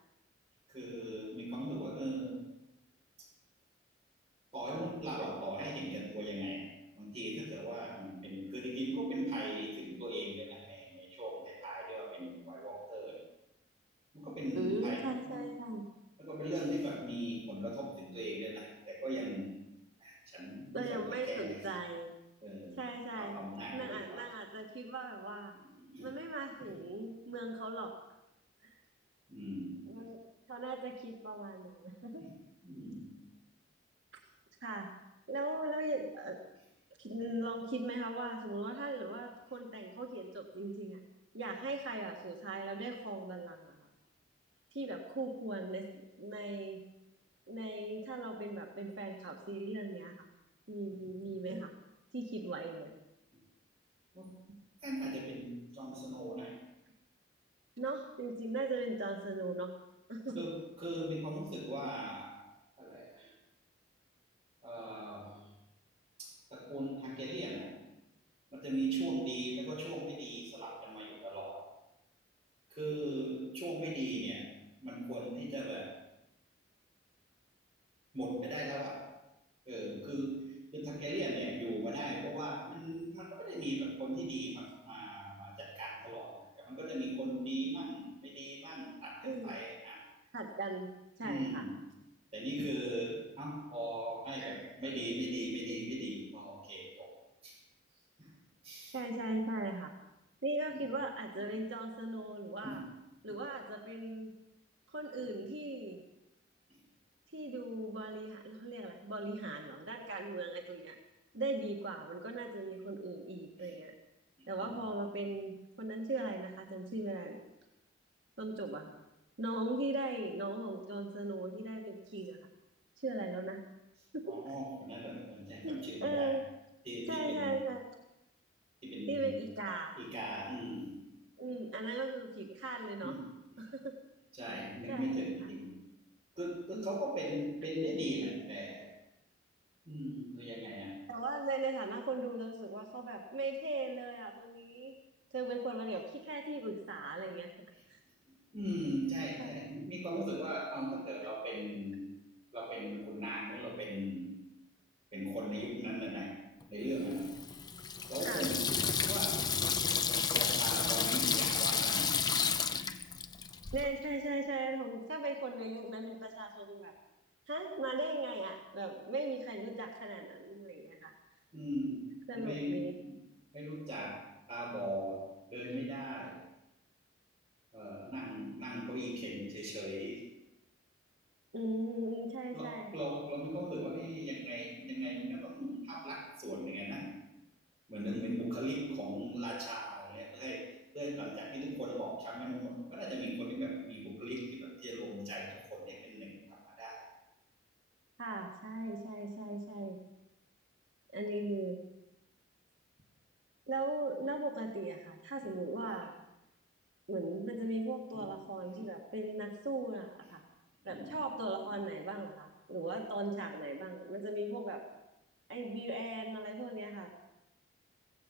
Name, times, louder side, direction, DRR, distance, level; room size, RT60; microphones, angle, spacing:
voice 1, 0.7-2.5 3.2-3.3 4.5-13.2 14.1-15.4 16.2-19.5 20.0-21.6 22.4-22.9 23.1-24.3 25.7-26.2 26.6-26.8 29.3-30.0 32.2-32.4 32.6-33.2 54.1-54.4 54.8-56.6 60.3-62.5 62.8-63.3 64.6-65.4 66.2-67.8 68.5-71.7 72.7-76.0 78.1-79.2 79.7-90.1 91.2-91.8 92.3-97.1 97.4-97.6 98.2-98.3 98.6-99.0 100.7-100.9 102.6-103.0 106.7-106.8 113.6-113.7 114.4-114.7 124.3-126.4 126.8-127.6 128.8-129.3 129.9-131.0 133.0-133.2 134.3-135.8 136.4-138.9 139.8-141.1 148.3-152.1 152.5-154.4 155.1-156.4 156.7-157.4 158.1-162.2 162.7-163.0 171.5-173.2 173.5-176.4 177.7-180.3 182.5-187.1 187.9-197.1 208.1-208.3 210.9-211.2, right 1 dB, 35° right, -3 dB, 6.2 m, -40 dB
voice 2, 14.6-15.8 20.7-22.1 22.8-23.4 23.7-25.5 26.0-28.0 29.9-30.2 30.5-32.2 34.6-34.9 35.3-36.4 37.0-41.0 41.3-43.9 44.7-45.9 46.2-46.8 47.5-50.3 50.7-51.7 52.1-52.9 57.8-59.7 60.1-60.5 89.2-89.6 90.3-90.9 91.2-91.6 94.4-94.7 98.9-99.9 100.4-102.8 103.2-104.3 104.9-106.0 107.3-111.0 111.3-113.9 114.5-117.4 118.4-118.9 119.4-122.5 123.0-123.6 124.1-124.4 125.6-126.4 127.1-127.8 129.1-130.0 131.4-133.2 133.6-134.0 134.9-135.1 136.7-137.0 141.1-144.9 145.3-147.5 147.9-148.0 149.4-149.5 158.2-158.5 163.7-166.9 167.5-171.1 172.3-172.9 181.5-182.9 198.2-200.0 201.1-201.8 203.7-206.1 207.1-210.4 210.8-214.8 215.5-217.1, right 2 dB, 85° right, 1 dB, 1.9 m, -39 dB
Water tap faucet / Sink (filling or washing), 157.1-163.9, left 6 dB, 20° left, 0.5 m, -32 dB
16.5 x 16.0 x 5.4 m, 0.87 s
head